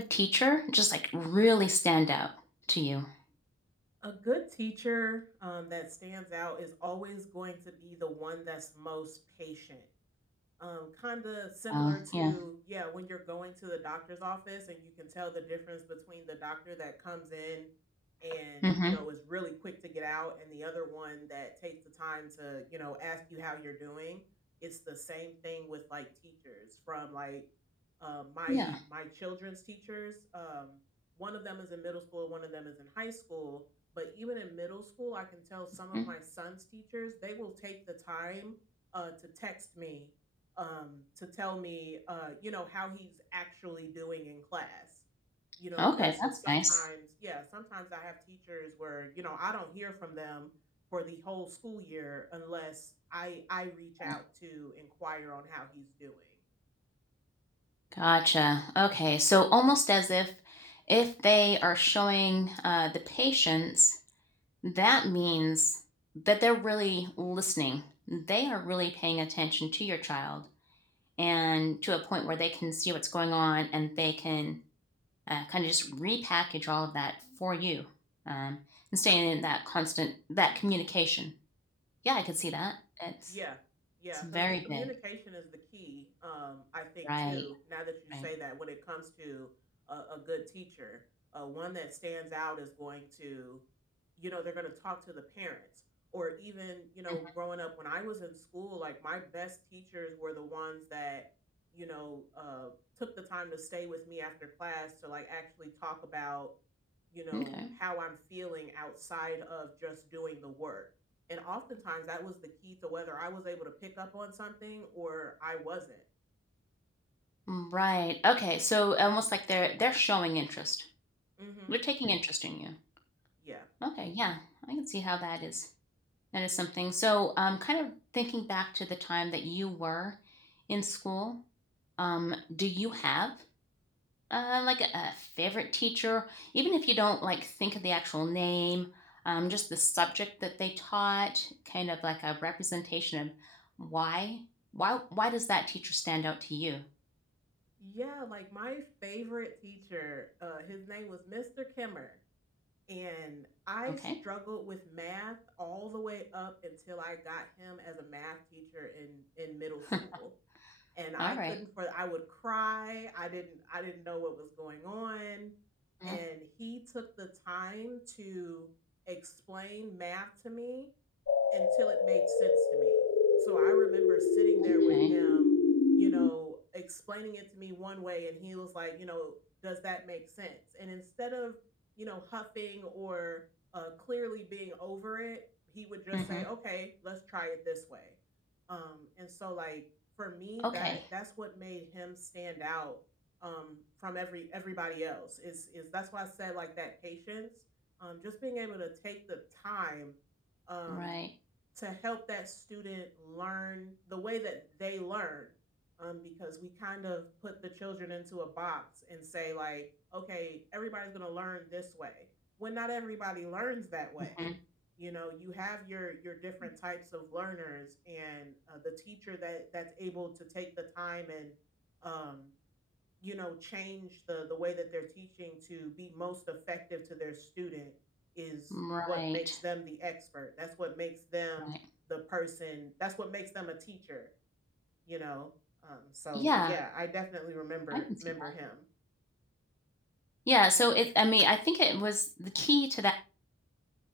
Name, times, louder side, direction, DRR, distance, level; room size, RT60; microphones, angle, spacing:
voice 1, 0.0-2.3 2.7-3.2 11.7-12.3 18.6-19.0 28.5-28.8 35.9-36.1 45.8-46.8 54.0-54.1 57.9-64.0 64.6-65.8 66.3-70.4 71.2-74.5 75.3-77.8 78.3-81.3 82.0-82.7 83.0-83.4 84.2-84.9 87.0-87.4 88.1-88.3 97.1-97.2 107.3-107.7 117.5-120.8 121.7-122.7 123.8-125.7 126.3-131.4 132.0-133.3 134.3-144.4 144.7-146.8 154.0-154.1 160.6-160.8 161.2-161.5 166.0-166.2 174.9-175.1 186.1-186.4 190.7-191.0 200.9-201.3 214.4-214.6 228.7-229.4 236.3-236.7 237.9-238.0 238.4-238.5 240.5-243.1, left 1 dB, 15° left, 6 dB, 0.8 m, -30 dB
voice 2, 4.0-9.9 10.6-17.7 18.2-24.2 24.6-27.4 28.0-30.8 31.2-33.6 33.9-38.5 38.9-40.1 40.6-44.9 45.6-46.1 46.4-50.5 50.9-56.3 83.3-83.6 84.0-89.5 89.9-91.0 91.3-93.6 94.2-95.7 96.1-101.2 101.7-104.3 104.6-106.5 107.1-110.8 111.3-112.4 112.6-116.0 121.4-121.8 123.4-123.7 147.8-152.2 152.9-160.3 161.0-165.5 166.0-168.7 169.1-170.9 171.5-173.0 173.4-175.5 175.9-179.4 179.6-181.6 182.0-183.4 183.7-185.4 185.7-188.1 188.7-189.8 190.2-193.0 193.4-197.5 198.0-200.1 200.7-201.2 201.8-205.5 206.0-209.8 210.1-212.3 212.6-214.5 215.0-220.7 221.0-221.5 222.0-222.5 223.2-227.9 228.4-228.7 229.0-231.7 232.1-234.3 235.1-235.5 235.8-238.8, right 1 dB, 15° right, 5 dB, 1.9 m, -42 dB
sound 1, 171.3-176.3, left 5 dB, 70° left, 0.4 m, -26 dB
15.5 x 6.5 x 2.7 m, 0.30 s
head